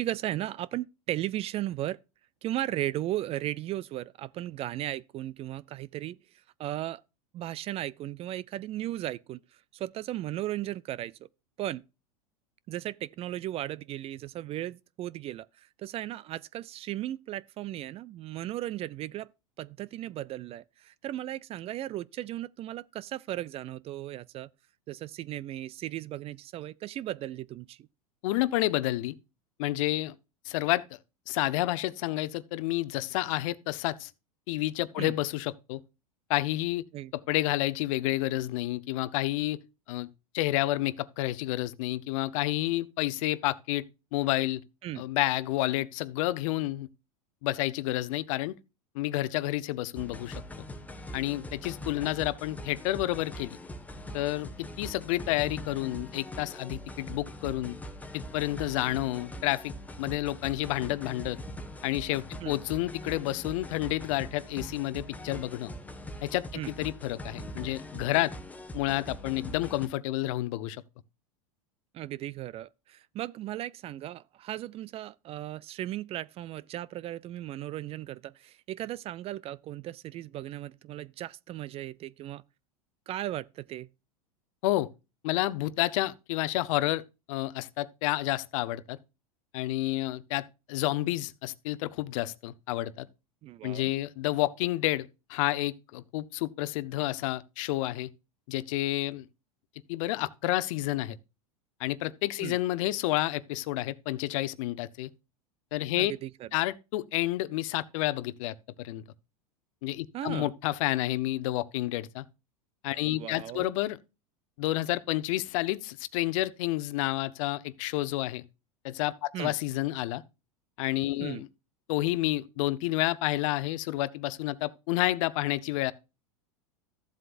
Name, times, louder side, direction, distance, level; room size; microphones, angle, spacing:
voice 1, 0.0-2.0 2.4-6.2 6.6-7.0 7.3-9.4 9.7-11.2 11.6-11.8 12.7-19.3 19.6-24.5 24.9-27.9 35.0-35.1 36.9-37.1 44.8-45.1 62.4-62.6 66.5-66.7 71.9-82.4 83.1-83.9 93.4-93.9 102.4-102.6 106.0-106.5 110.1-110.5 113.1-113.7 119.3-119.5 121.2-121.4, right 14 dB, 30° right, 0.4 m, -36 dB
voice 2, 28.2-29.1 29.6-30.1 30.4-30.8 31.3-34.1 34.5-35.8 36.3-36.8 37.1-39.6 39.9-40.1 40.3-43.8 44.1-44.6 45.0-46.9 47.4-48.5 48.9-50.4 51.1-53.6 54.1-57.8 58.1-59.7 60.0-61.4 61.8-65.7 66.2-68.3 68.7-70.8 84.6-84.9 85.2-89.0 89.5-93.1 93.6-98.1 98.5-99.3 99.9-101.2 101.8-105.1 105.7-106.1 106.5-109.0 109.8-112.2 112.8-114.0 114.6-118.4 118.8-120.2 120.8-121.5 121.9-125.9, left 17 dB, 60° left, 0.8 m, -30 dB
sound 1, 49.9-69.9, left 1 dB, 10° left, 1.4 m, -42 dB
14.5 x 7.8 x 2.5 m
hypercardioid pair, 100°, 19 cm